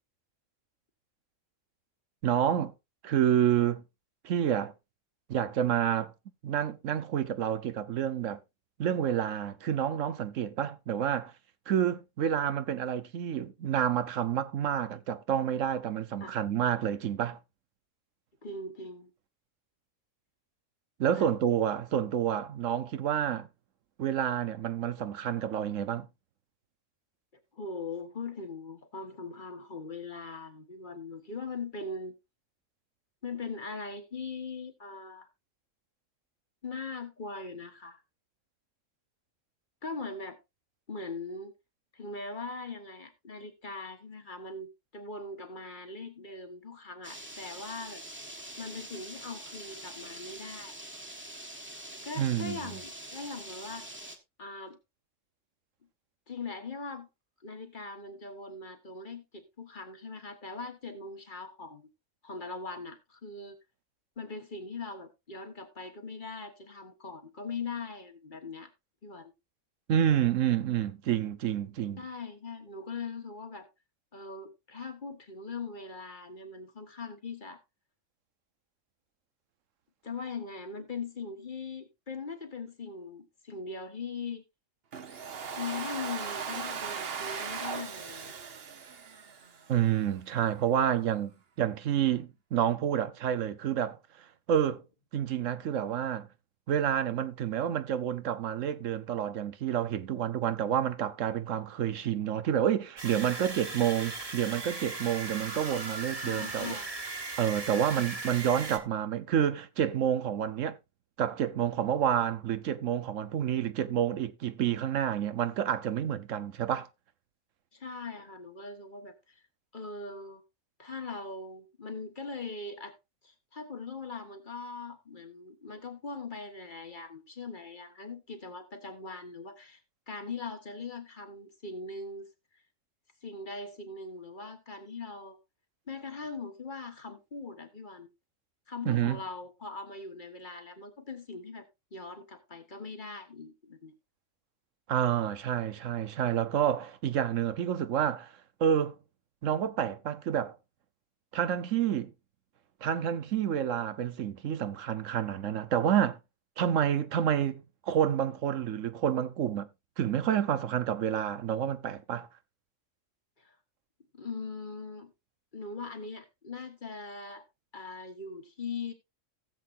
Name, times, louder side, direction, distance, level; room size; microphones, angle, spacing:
voice 1, 2.2-2.7 3.0-3.8 4.2-4.7 5.3-6.1 6.4-8.4 8.8-11.3 11.7-17.4 21.0-23.5 24.0-26.1 52.2-52.8 69.9-72.0 89.7-94.0 94.5-94.8 95.1-96.3 96.7-106.8 107.4-110.8 111.2-116.9 138.9-139.2 144.9-148.3 148.6-149.0 149.4-150.6 151.3-152.1 152.8-156.2 156.6-159.7 160.0-162.3, right 9 dB, 85° right, 1.2 m, -29 dB
voice 2, 18.4-19.1 21.1-21.3 27.3-32.1 33.2-35.3 36.6-38.0 39.8-40.4 40.9-41.5 41.9-48.0 48.6-50.7 52.0-53.9 54.4-54.8 56.3-57.1 57.4-61.9 62.2-63.6 64.2-68.7 69.0-69.3 72.0-73.7 74.1-77.6 80.0-84.4 85.6-88.5 106.2-106.9 117.7-119.4 119.7-120.4 120.8-123.0 123.2-129.8 130.1-132.3 133.2-135.4 135.9-138.1 138.7-141.7 141.9-143.9 163.4-163.5 164.1-165.1 165.5-167.4 167.7-168.9, left 4 dB, 40° left, 1.5 m, -41 dB
sound 1, 47.0-54.2, right 1 dB, 10° right, 1.3 m, -45 dB
Domestic sounds home sounds, 84.9-89.9, right 6 dB, 55° right, 1.1 m, -38 dB
sound 2, 103.0-108.8, right 3 dB, 30° right, 1.5 m, -38 dB
16.5 x 7.6 x 2.6 m
omnidirectional pair, 1.3 m